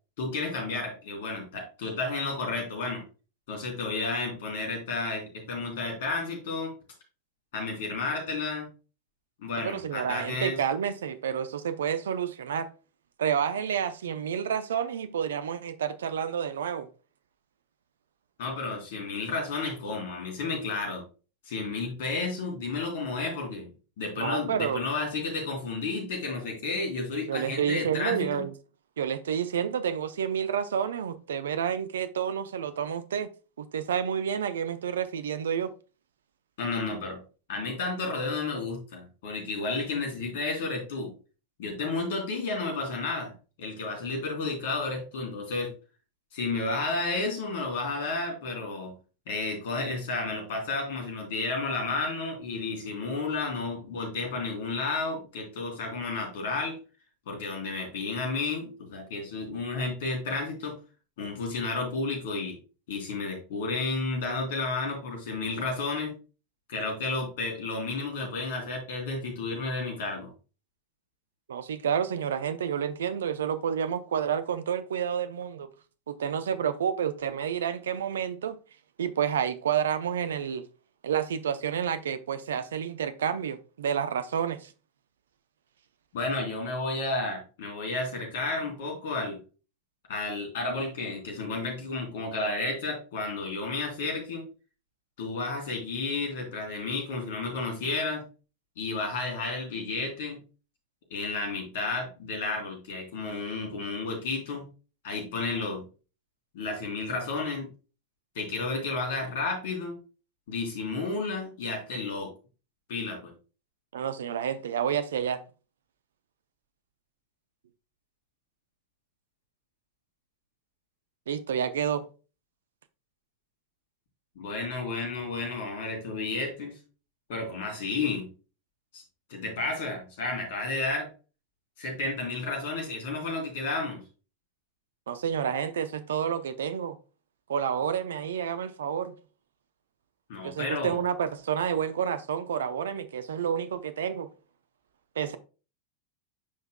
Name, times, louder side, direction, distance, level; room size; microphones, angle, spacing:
voice 1, 0.2-3.0 3.5-6.7 7.5-8.7 9.4-10.6 18.4-21.0 21.4-23.7 24.0-28.4 36.6-37.2 37.5-41.1 41.6-43.3 43.6-45.7 46.3-48.9 49.3-56.8 57.3-60.8 61.2-62.6 62.9-66.1 66.7-70.3 86.1-89.4 90.1-94.4 95.2-98.2 98.8-100.4 101.1-104.7 105.0-105.8 106.5-107.7 108.4-110.0 110.5-112.3 112.9-113.3 124.4-126.8 127.3-128.3 128.9-129.0 129.3-131.1 131.8-134.0 140.3-141.0, left 3 dB, 55° left, 3.6 m, -32 dB
voice 2, 9.6-12.7 13.2-16.9 24.2-24.8 27.3-28.5 29.0-33.3 33.6-35.7 71.5-75.7 76.1-78.6 79.0-80.6 81.0-84.7 113.9-115.4 121.3-122.0 135.1-137.0 137.5-139.1 140.4-144.3 145.2-145.4, right 8 dB, 65° right, 0.7 m, -29 dB
9.5 x 5.7 x 2.2 m
figure-of-eight pair, 90°, 0 cm